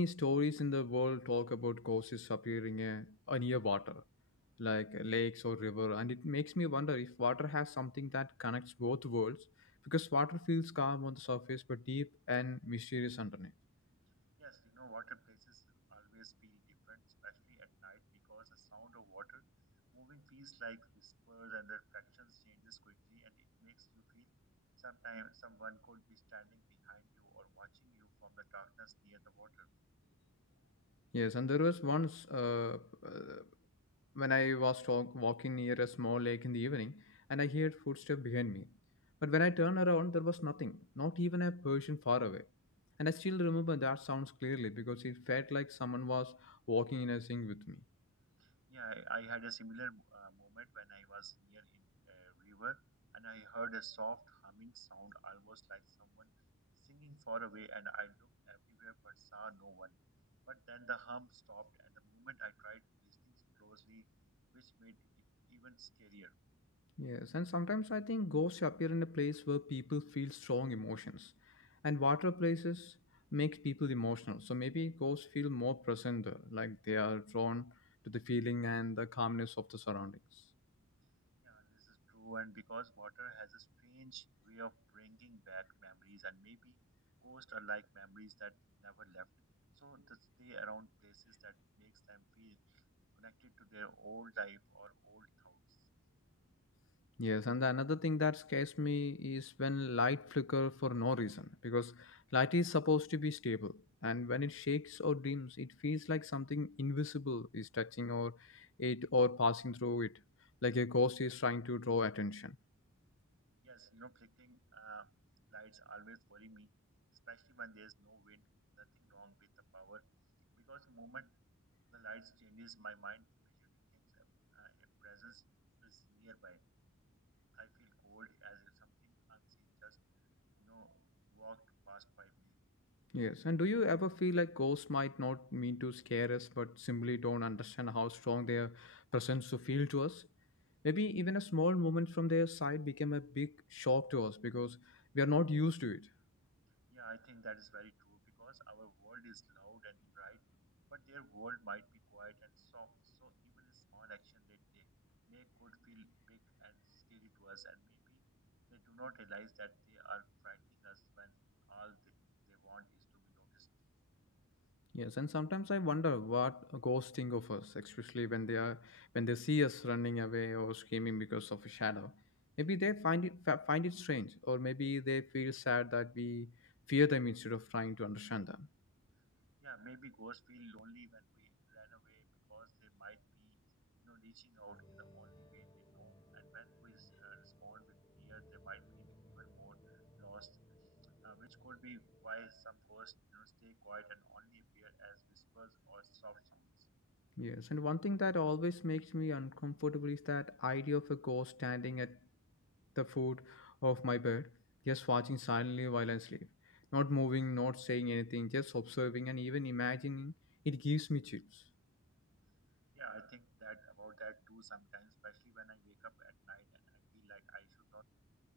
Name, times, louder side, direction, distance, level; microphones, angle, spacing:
voice 1, 0.0-4.0 4.6-9.4 9.8-13.5 31.1-33.5 34.1-37.0 37.3-38.7 39.2-42.5 43.0-47.8 67.0-71.3 71.8-72.9 73.3-77.7 78.0-80.2 97.2-110.2 110.6-112.6 133.1-140.3 140.8-144.8 145.1-146.1 164.9-172.1 172.6-176.5 176.9-178.7 197.4-202.2 203.0-204.5 204.9-206.5 206.9-210.3 210.6-211.6, left 3 dB, 60° left, 1.0 m, -35 dB
voice 2, 14.4-15.6 15.9-16.6 16.9-18.0 18.3-19.4 19.9-23.3 23.6-24.3 24.8-29.7 48.4-52.8 53.1-56.3 56.8-60.0 60.5-64.1 64.5-65.1 65.5-66.3 81.4-86.8 87.2-89.3 89.8-92.6 93.2-95.6 113.6-115.1 115.5-116.7 117.3-118.5 118.8-120.0 120.5-121.3 121.9-123.3 124.2-124.3 124.5-124.7 125.0-125.4 125.8-126.6 127.5-130.0 130.6-131.0 131.3-132.5 146.9-150.4 150.9-154.9 155.3-158.2 158.7-161.3 161.7-162.1 162.5-163.7 179.6-182.2 182.5-183.6 184.0-189.8 190.2-190.6 191.2-196.7 212.9-216.7 217.1-218.0, right 4 dB, 65° right, 6.6 m, -51 dB
sound 1, 184.7-192.3, equal, 20° left, 5.7 m, -63 dB
head